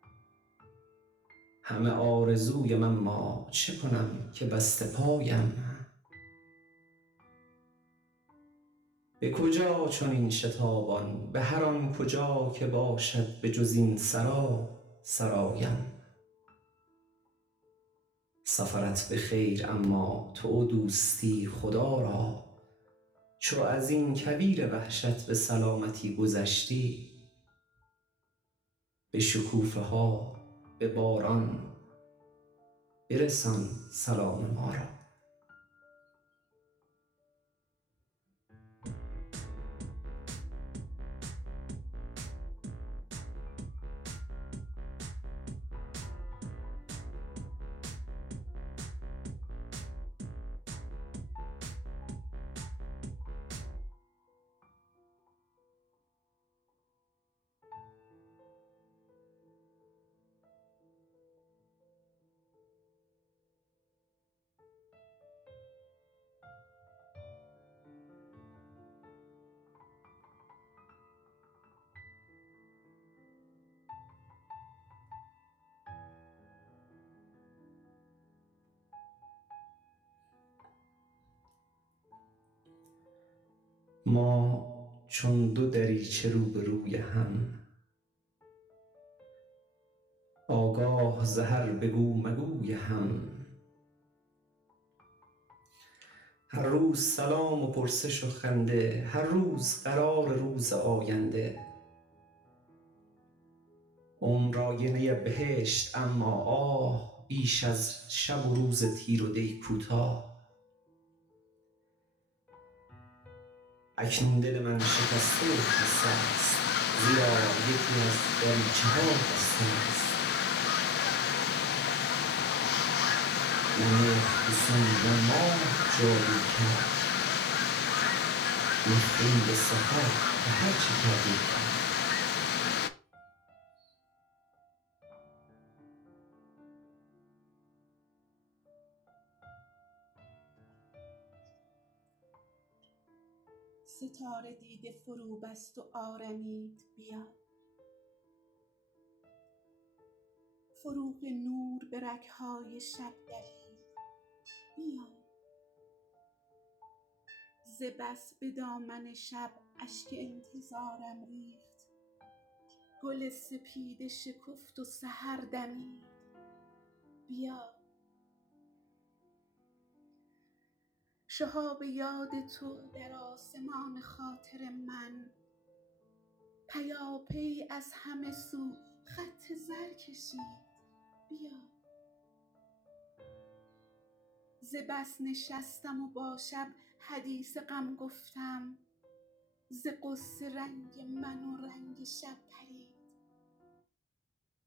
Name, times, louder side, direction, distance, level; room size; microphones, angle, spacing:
voice 1, 1.6-5.8 9.2-16.0 18.5-22.5 23.4-27.2 29.1-30.4 30.8-31.8 33.1-35.0 84.0-87.6 90.5-93.5 96.0-96.2 96.5-101.6 104.2-110.4 114.0-120.1 123.7-127.0 128.8-131.8, right 2 dB, 60° right, 1.5 m, -30 dB
sound 1, 38.8-53.8, right 1 dB, 85° right, 0.8 m, -41 dB
voice 2, 39.1-39.5 46.0-46.2 51.4-51.6 57.7-58.0 66.4-66.5 67.2-67.3 73.9-74.1 74.5-74.8 75.1-75.4 75.9-76.1 78.9-79.7 82.1-82.2 99.5-99.8 100.1-100.3 100.7-100.9 101.6-101.8 105.4-105.6 108.8-109.0 113.3-113.4 139.4-139.5 140.2-140.3 140.9-141.0 153.3-153.4 154.0-154.2 156.8-156.9 172.3-172.5 172.9-173.0 178.2-178.4 180.4-180.6 191.2-191.3, left 1 dB, 5° left, 0.8 m, -51 dB
sound 2, 114.8-132.9, left 8 dB, 55° left, 0.3 m, -29 dB
voice 3, 143.9-147.3 150.8-153.8 154.5-155.2 157.3-161.6 162.8-166.1 167.3-167.7 171.3-175.3 176.7-178.8 179.1-180.6 181.3-181.7 184.6-188.8 189.7-192.9, right 1 dB, 15° right, 0.4 m, -43 dB
5.7 x 3.1 x 2.9 m
head